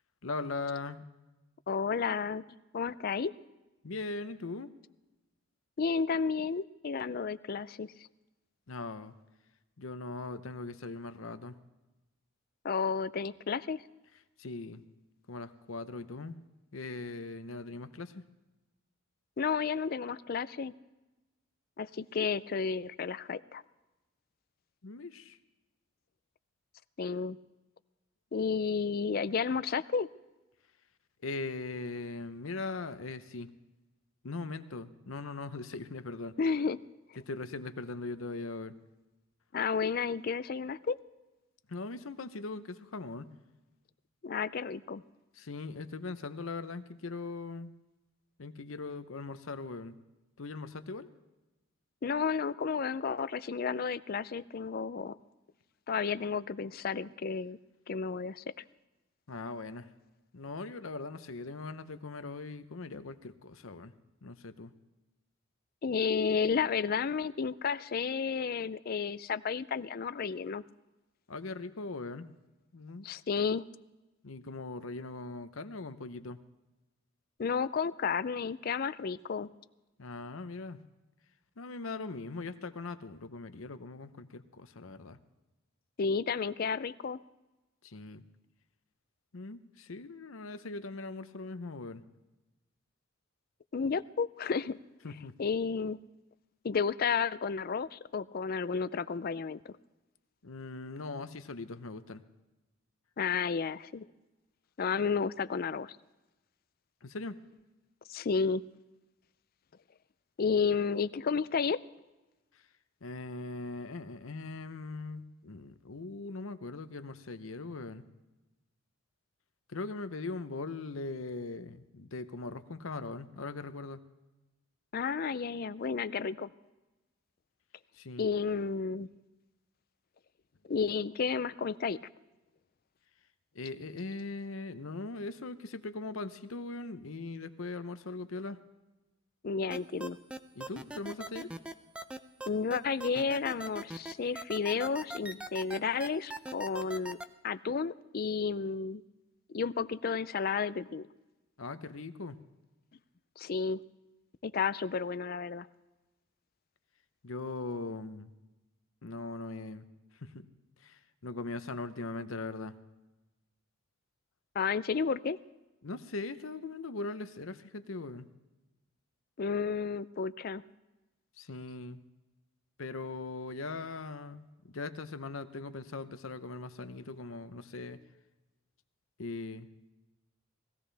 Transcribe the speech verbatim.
Hola, hola. Hola, ¿cómo estáis? Bien, ¿y tú? Bien, también, llegando de clases. No, yo no tengo que salir más rato. ¿O tenéis clases? Sí, como a las cuatro y tú. Eh, ¿ya no tenías más clases? No, ya no tengo más clases, así que estoy relajadita. Mish. Sí. ¿Y allá almorzaste? Eh, mira, eh, sí. No, momento. No, no, no, desayuné, perdón. Que estoy recién despertando yo todavía ahora. Ah, buena, ¿y qué desayunaste? No, hice un pancito con queso jamón. Ah, qué rico. Sí, estoy pensando la verdad en que quiero, en que quiero almorzar, weón. ¿Tú ya almorzaste igual? No, no, como vengo recién llegando de clases, tengo, todavía tengo que pensar en qué, qué me voy a hacer. Ah, bueno. No, yo la verdad no sé qué tengo ganas de comer hoy. Comería cualquier cosa, weón. No sé tú. Eh, la verdad me tinca hacer eh, zapallo italiano relleno. Ah, qué rico, weón. Ujú. Sí. ¿Y como relleno con carne o con pollito? No con carne, queda más rico. Ah, mira. No, a mí me da lo mismo. Ya está con atún. Lo comería, lo como con cualquier cosa, la verdad. Sí, también queda rico. Sí. Mm, sí, a veces yo también almuerzo lo mismo, weón. Ya, pues. ¿Y, y te gusta con arroz o con algún otro acompañamiento? Mm, no, así solitos me gustan. Ah, ya, sí. No, a mí me gusta con arroz. ¿En serio? Sí. ¿Y, y qué comiste ayer? Eh, eh, eh, em, uh, no me acuerdo qué almorcé ayer, weón. Creo que me pedí un bol de, de como arroz con camarón, ahora que recuerdo. Ah, ya, ya, buena, qué rico. Sí. ¿Y, y qué más comiste ayer? Eh, eh, eh, no, eso que siempre como pancito, weón, y después almuerzo algo piola. Ya entiendo. ¿Y tú? ¿Qué almorzaste ayer? Yo ayer almorcé fideos integrales con atún y, y un poquito de ensalada de pepino. Ah, qué rico. Sí, estaba súper bueno, la verdad. Yo no, no he, no he comido sano últimamente, la verdad. Ah, ¿en serio? ¿Por qué? No sé, estaba comiendo pura lesera, fíjate, weón. Mmm, pucha. Sí, pero ya, ya esta semana tengo pensado empezar a comer más sanito, como, no sé, eh,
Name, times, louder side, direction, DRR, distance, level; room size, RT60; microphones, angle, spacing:
voice 1, 0.2-1.1 3.8-4.7 8.7-9.1 9.8-11.6 14.4-14.8 15.3-16.4 16.7-18.2 24.8-25.4 31.2-33.5 34.2-36.4 37.2-38.8 41.7-43.3 45.3-47.7 48.4-50.0 50.4-51.1 59.3-59.9 60.3-63.9 64.2-64.7 71.3-72.3 72.7-73.1 74.2-76.4 80.0-80.8 81.6-85.2 87.8-88.2 89.3-92.0 95.0-95.3 100.4-102.2 107.0-107.4 113.0-118.1 119.7-124.0 127.9-128.3 133.5-138.6 140.5-141.5 151.6-152.4 157.2-158.3 159.0-159.9 160.2-160.5 160.8-162.7 165.8-168.3 171.4-172.0 172.8-178.0 179.2-179.7, left 3 dB, 75° left, 11 dB, 0.8 m, -40 dB
voice 2, 1.7-3.3 5.8-7.9 12.6-13.8 19.4-20.7 21.8-23.6 27.0-27.4 28.3-30.1 36.4-36.8 39.5-41.0 44.2-45.0 52.0-55.1 55.9-57.6 57.9-58.4 65.8-70.6 73.0-73.6 77.4-79.5 86.0-87.2 93.7-94.8 95.4-96.0 96.6-99.7 103.2-104.1 104.8-106.0 108.1-108.6 110.4-111.8 124.9-126.5 128.2-129.1 130.7-132.0 139.4-140.2 142.5-147.2 147.4-149.0 149.5-151.1 153.4-153.8 154.4-155.7 164.6-165.4 169.4-170.6, left 5 dB, 45° left, 16 dB, 0.4 m, -32 dB
sound 1, 139.7-147.2, right 1 dB, 5° right, 0.5 m, -40 dB
20.5 x 15.5 x 3.4 m, 1.1 s
head